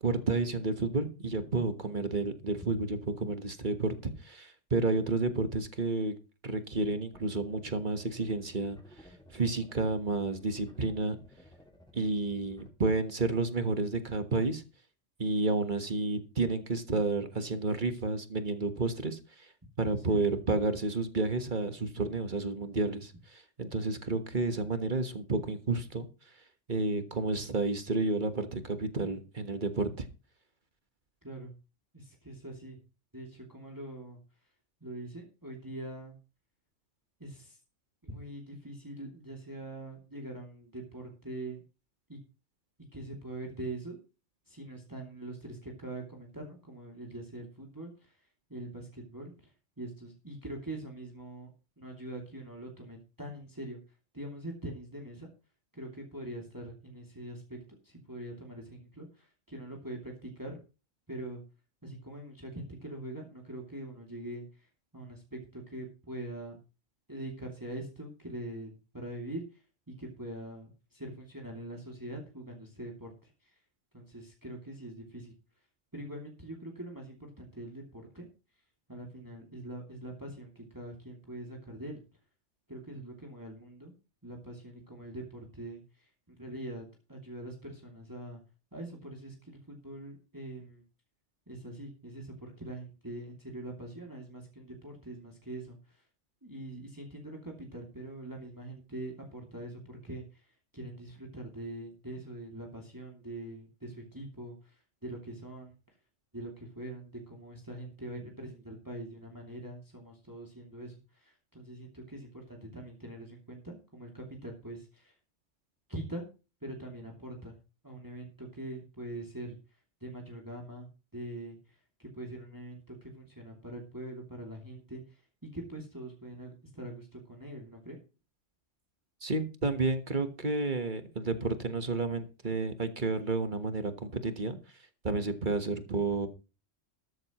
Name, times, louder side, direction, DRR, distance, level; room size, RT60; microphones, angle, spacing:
voice 1, 0.0-6.1 6.4-11.2 11.9-14.6 15.2-19.2 19.8-26.1 26.7-30.1 129.2-134.6 135.0-136.3, right 3 dB, 40° right, 9 dB, 1.6 m, -31 dB
sound 1, 7.1-12.7, left 1 dB, 5° left, 2.5 m, -56 dB
voice 2, 31.9-32.8 33.1-34.2 34.8-36.1 37.2-37.5 38.0-41.6 42.1-42.2 42.9-44.0 44.5-47.9 48.5-49.3 49.8-51.5 51.8-53.8 54.1-55.3 55.7-57.6 57.8-60.6 61.1-61.4 61.8-64.4 64.9-66.6 67.1-69.4 70.0-73.3 73.9-75.3 75.9-78.3 78.9-82.0 82.7-83.9 84.2-85.8 86.3-86.8 87.1-88.4 88.7-90.8 91.5-95.8 96.4-100.2 100.7-104.5 105.0-105.7 106.3-110.9 111.2-115.1 115.9-116.3 116.6-117.6 117.8-119.6 120.0-121.6 122.0-125.0 125.5-128.0, right 1 dB, 15° right, 0 dB, 2.7 m, -43 dB
13.0 x 13.0 x 3.1 m, 0.32 s
omnidirectional pair, 1.2 m